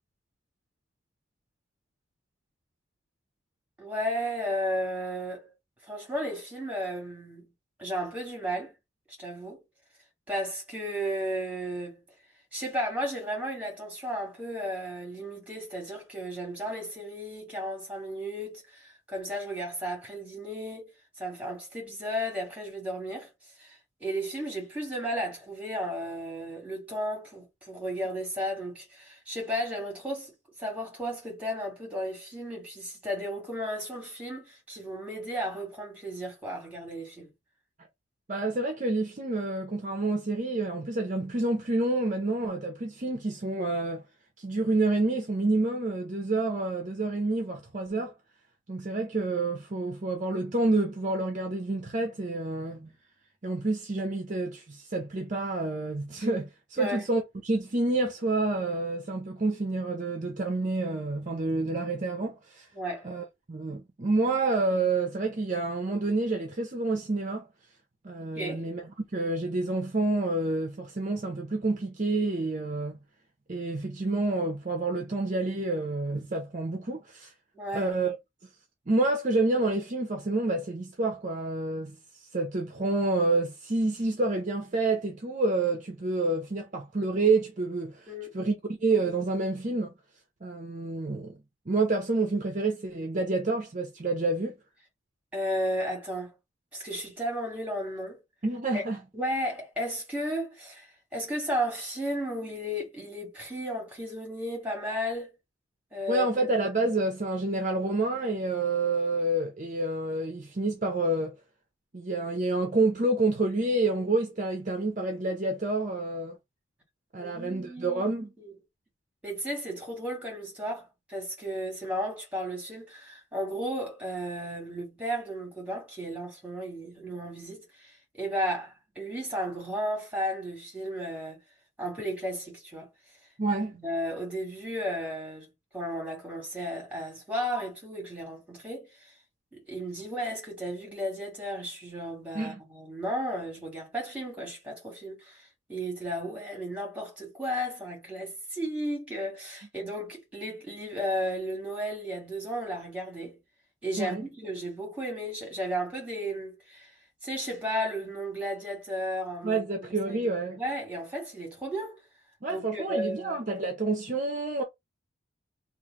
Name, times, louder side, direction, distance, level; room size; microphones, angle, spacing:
voice 1, 3.8-5.5 5.9-7.5 7.8-8.7 9.2-9.6 10.3-12.0 12.5-20.9 21.2-23.3 23.6-30.3 30.6-37.3 56.8-57.0 62.7-63.1 68.3-68.6 77.5-77.9 88.1-88.3 95.3-96.3 96.7-98.2 98.7-98.8 99.1-100.9 101.1-105.3 105.9-106.3 117.2-118.5 119.2-131.4 131.8-132.9 133.7-135.5 135.7-138.9 139.5-153.4 153.8-156.9 157.2-160.2 160.6-162.0 162.5-163.4, equal, 5° right, 1.6 m, -34 dB
voice 2, 38.3-44.0 44.4-48.1 48.7-52.9 53.4-62.7 63.0-67.5 68.0-73.0 73.5-77.3 77.7-78.2 78.9-82.0 82.3-88.1 88.3-89.9 90.4-91.4 91.7-94.5 98.4-99.0 106.1-111.3 111.9-116.4 117.1-118.3 133.4-133.7 142.3-142.6 154.0-154.2 159.4-160.6 162.4-164.6, right 2 dB, 40° right, 0.6 m, -28 dB
3.2 x 2.5 x 3.6 m
head